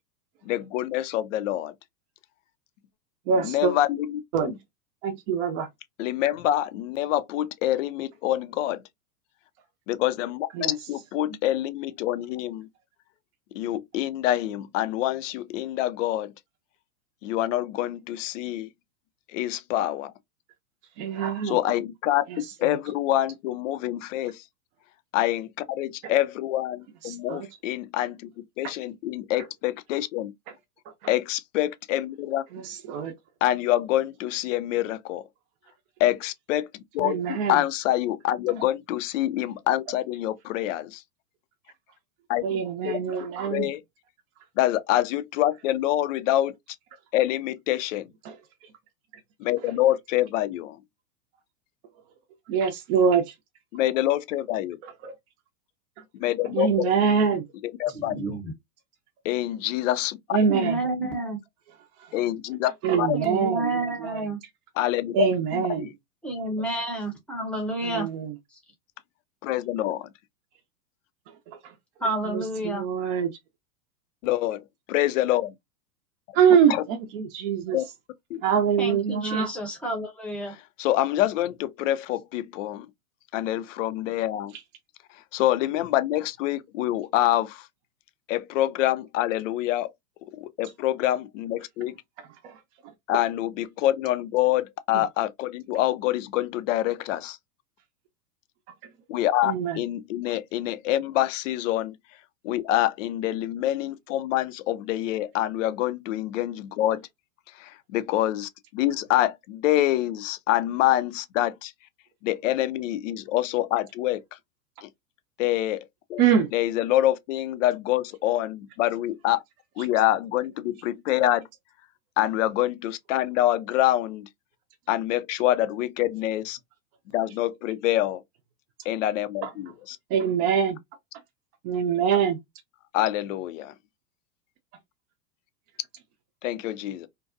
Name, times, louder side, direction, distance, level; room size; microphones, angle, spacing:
voice 1, 0.4-1.7 3.4-4.5 6.0-8.8 9.9-12.7 13.6-16.3 17.2-18.7 19.3-20.1 21.4-22.2 22.6-24.4 25.1-28.3 28.6-30.3 31.1-32.4 33.4-35.2 36.0-41.0 42.3-42.4 42.8-43.0 43.5-43.8 44.6-46.6 47.1-48.1 49.4-50.8 53.7-54.8 56.2-56.9 57.8-58.1 59.2-60.4 62.1-62.7 63.0-63.2 64.8-65.3 65.5-65.9 69.4-70.1 74.2-74.6 74.9-75.5 76.7-76.8 77.7-77.8 80.8-82.9 83.3-84.5 85.3-87.7 88.3-89.9 90.4-92.0 93.1-97.4 99.1-102.0 102.4-107.0 107.6-111.7 112.2-114.2 114.8-114.9 115.4-116.2 116.5-119.4 119.8-121.4 122.2-124.3 124.9-126.6 127.1-128.2 128.9-130.0 132.9-133.7 136.4-137.1, left 14 dB, 50° left, 0.5 m, -26 dB
voice 2, 3.3-3.7 4.3-4.5 5.0-5.7 10.5-10.7 21.0-21.6 22.3-22.4 22.7-22.8 26.0-26.1 27.0-27.5 31.0-31.1 32.5-33.1 37.0-37.6 42.4-43.7 48.2-48.4 52.5-53.3 54.8-55.1 56.5-57.4 60.3-60.8 62.8-64.3 65.1-65.9 67.8-68.3 71.5-71.7 72.3-73.3 76.3-77.8 78.4-79.5 92.4-92.6 94.9-95.0 99.4-99.8 116.2-116.5 129.4-129.5 130.1-130.8 131.6-132.4, right 7 dB, 40° right, 0.6 m, -24 dB
voice 3, 57.9-58.5 60.5-61.4 63.1-64.4 66.2-68.1 72.0-72.8 78.8-80.5, right 1 dB, ahead, 0.8 m, -30 dB
2.6 x 2.2 x 2.4 m
hypercardioid pair, 120°, 50 cm